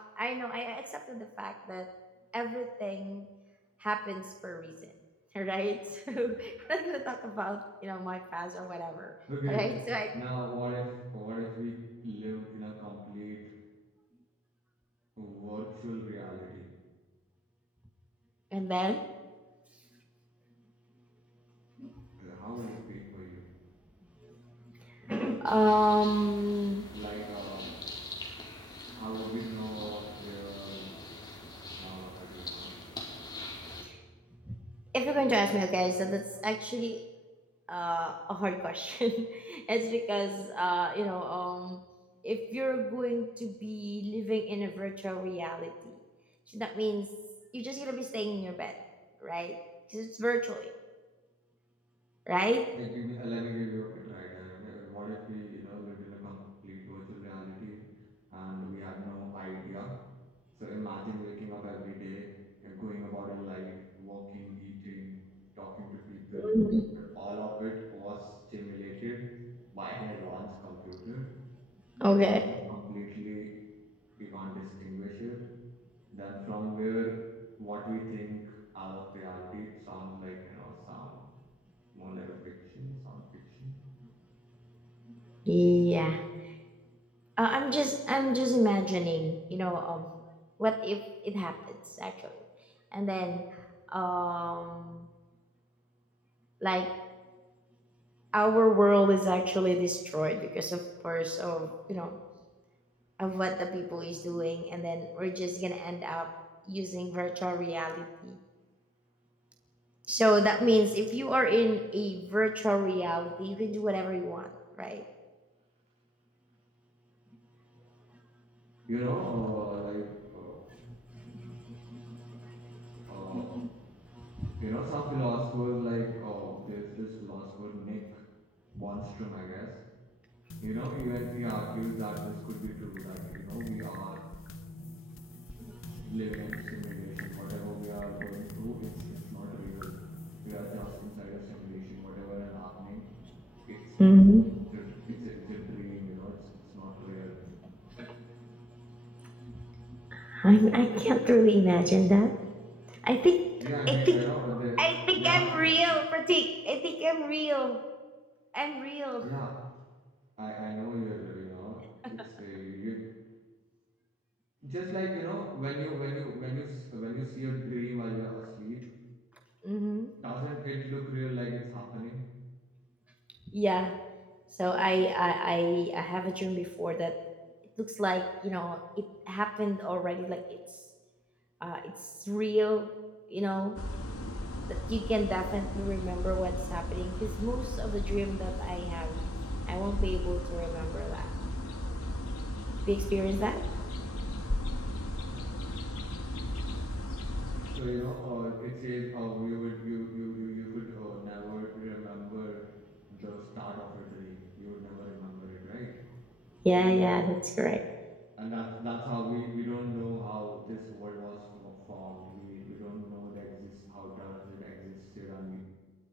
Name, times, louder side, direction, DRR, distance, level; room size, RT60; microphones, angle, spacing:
voice 1, 0.2-1.9 2.3-3.3 3.8-4.7 5.3-9.1 9.5-10.1 18.5-19.0 21.8-21.9 25.1-26.9 33.8-34.0 34.9-37.0 37.7-41.8 42.2-45.7 46.5-47.1 47.5-48.7 49.2-49.5 49.9-50.7 52.3-52.7 66.3-66.8 72.0-72.4 85.5-86.2 87.4-90.1 90.6-91.5 92.0-92.3 92.9-93.4 93.9-95.1 96.6-96.9 98.3-102.2 103.2-106.3 106.7-108.4 110.1-114.5 114.8-115.0 121.2-123.7 124.1-124.6 135.6-135.9 144.0-144.5 148.0-148.6 149.2-152.4 152.9-153.5 153.9-154.2 154.8-157.8 158.5-159.3 169.6-170.1 173.5-173.9 174.6-177.1 177.8-180.4 181.6-181.8 182.2-182.9 183.3-183.8 184.7-189.2 189.7-191.3 192.9-193.7 206.6-207.8, equal, 5° right, 3 dB, 2.1 m, -29 dB
voice 2, 9.3-9.8 10.1-13.6 15.2-16.8 22.2-23.5 26.9-27.8 28.9-31.1 31.8-32.8 52.7-57.9 58.3-60.0 60.6-65.3 65.6-66.6 67.0-69.3 69.7-71.3 72.0-73.6 74.2-75.5 76.1-77.3 77.6-81.2 81.9-83.8 118.9-120.7 123.1-123.6 124.6-128.3 128.7-129.8 130.6-134.3 135.9-140.0 140.4-143.1 143.6-144.1 144.7-147.4 153.6-155.8 159.2-159.8 160.4-163.1 164.6-168.9 170.2-172.3 195.2-195.6 197.7-202.8 203.1-206.0 208.4-215.6, right 1 dB, 30° right, -2 dB, 4.1 m, -39 dB
sound 1, 25.5-33.8, left 2 dB, 20° left, 4.7 m, -44 dB
sound 2, 130.5-141.2, left 1 dB, 70° left, 2.5 m, -45 dB
Forest ambience with beach in background, 183.8-197.8, left 1 dB, 85° left, 3.0 m, -35 dB
28.5 x 22.5 x 5.3 m, 1.3 s
head